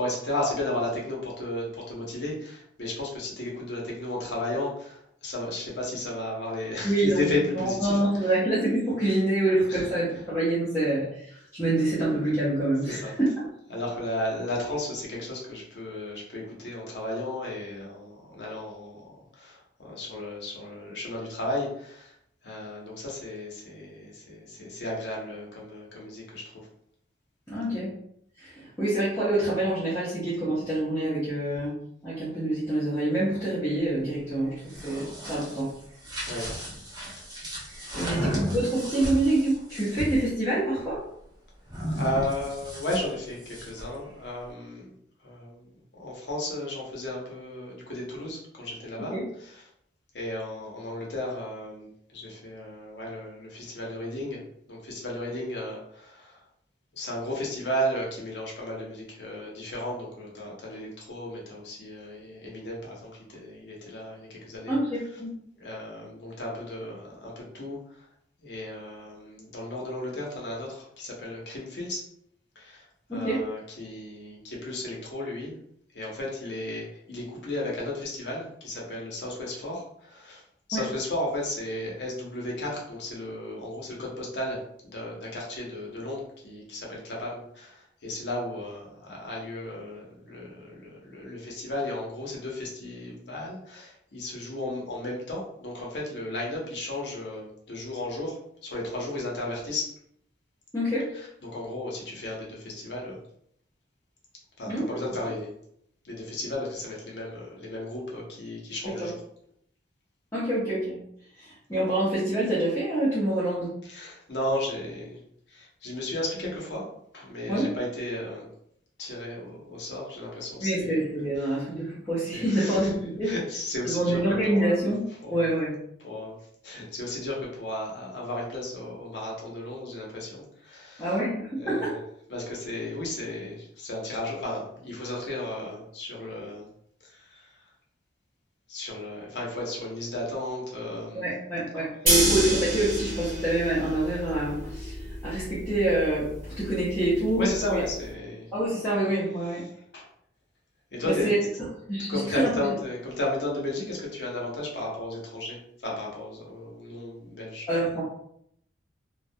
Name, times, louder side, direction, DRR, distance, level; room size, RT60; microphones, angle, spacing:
voice 1, 0.0-8.3 9.7-9.9 12.9-13.1 13.7-22.1 22.4-26.7 36.3-36.5 37.9-38.4 42.0-45.0 45.2-49.6 50.1-54.4 54.7-56.4 56.9-64.8 65.6-68.1 68.4-72.0 72.6-75.5 75.9-80.4 80.7-99.9 101.1-103.2 104.6-105.6 106.0-109.2 113.9-115.2 115.5-116.9 117.1-118.5 119.0-121.0 121.4-121.5 122.3-122.9 123.2-124.8 125.2-125.5 126.0-126.4 126.6-131.2 131.6-132.0 132.3-136.7 137.0-137.6 138.7-141.3 147.3-148.5 149.9-150.1 150.9-151.3 152.1-157.7, left 1 dB, 70° left, -3 dB, 0.7 m, -34 dB
voice 2, 6.8-7.3 7.6-13.3 27.5-27.9 28.4-35.7 38.0-41.0 49.1-49.3 64.7-65.3 73.1-73.4 80.7-80.9 100.7-101.1 104.7-105.0 109.0-109.1 110.3-111.0 111.4-113.8 117.5-117.8 120.6-123.3 123.8-125.0 125.3-125.8 131.0-132.0 141.1-147.5 147.7-147.8 148.5-149.6 151.1-151.4 151.9-152.7 157.7-158.0, right 1 dB, 15° left, -12 dB, 0.7 m, -26 dB
move and growl grizzly bear, 34.5-40.3 41.7-44.0, equal, 20° right, 0.6 m, -35 dB
sound 1, 142.1-148.1, right 1 dB, 45° right, 0.9 m, -29 dB
2.2 x 2.1 x 2.6 m, 0.71 s
head